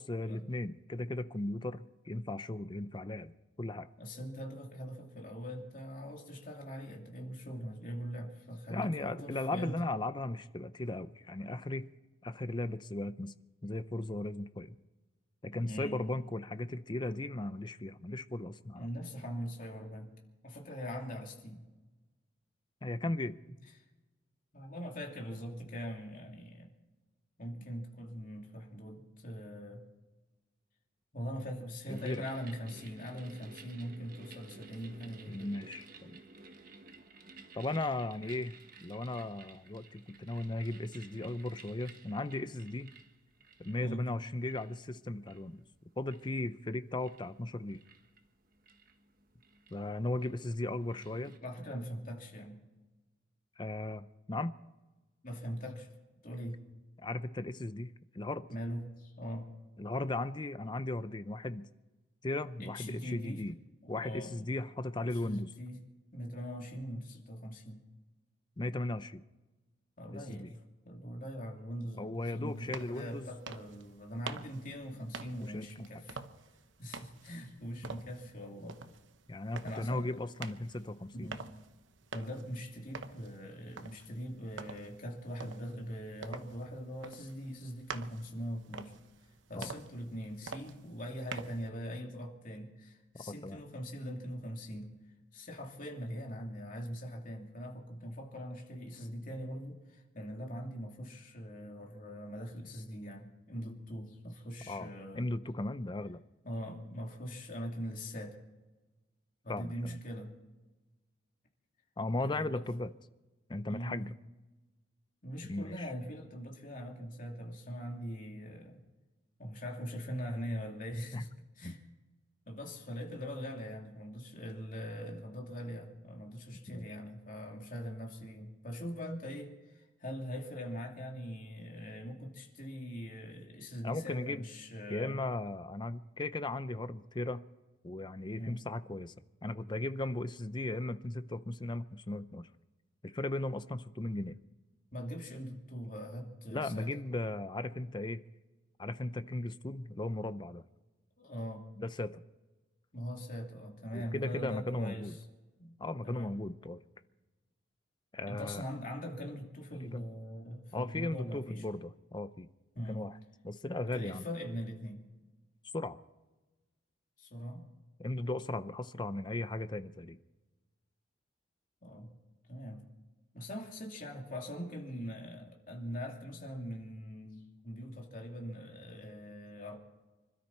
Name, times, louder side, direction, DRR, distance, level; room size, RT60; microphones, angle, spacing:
voice 1, 0.0-3.3 3.6-3.9 8.7-11.9 12.2-13.3 13.6-14.8 15.4-18.9 22.8-23.4 31.9-32.2 35.3-36.1 37.5-38.6 38.8-42.9 43.6-45.6 46.0-47.8 49.7-51.4 53.6-54.6 57.0-58.5 59.8-61.7 62.2-63.5 63.9-65.5 68.6-69.2 70.1-70.5 72.0-73.3 75.4-75.7 77.8-77.9 79.3-81.3 89.5-89.7 93.4-93.6 104.7-104.9 105.1-106.2 109.5-110.0 112.0-112.9 113.5-114.1 115.4-115.9 121.1-121.2 121.6-121.7 126.7-126.9 133.8-134.4 134.9-137.4 137.8-139.1 139.4-142.5 143.0-144.4 146.5-148.2 148.8-150.6 151.8-152.2 153.9-155.2 155.8-156.8 158.1-158.6 159.8-160.1 160.7-162.5 162.8-163.2 163.4-164.2 165.7-166.0 168.0-170.2, left 2 dB, 25° left, 13 dB, 0.6 m, -37 dB
voice 2, 4.0-9.8 15.7-16.0 18.7-20.2 20.4-21.7 24.5-26.7 27.4-29.9 31.1-35.5 43.8-44.1 51.4-52.6 55.2-55.9 56.2-56.6 58.5-59.5 62.6-63.5 63.8-64.4 65.0-65.8 66.1-67.8 70.0-70.6 70.8-76.2 76.8-78.8 79.6-80.1 81.1-81.4 82.1-88.9 89.5-94.9 95.3-105.3 106.4-108.3 109.4-110.3 112.2-112.6 113.7-114.1 115.2-118.8 119.4-121.3 121.6-121.8 122.5-135.2 138.4-138.6 144.9-146.9 151.2-151.6 152.9-155.2 155.6-155.7 156.0-156.3 158.3-161.6 162.7-163.1 163.9-165.0 167.2-167.7 171.8-172.1 172.5-172.8 173.3-179.8, equal, 45° left, 0 dB, 2.9 m, -42 dB
sound 1, 31.9-51.4, right 3 dB, 50° right, 1.4 m, -55 dB
sound 2, 72.5-91.7, right 4 dB, 80° right, 1.0 m, -48 dB
25.5 x 13.0 x 4.4 m, 1.1 s
head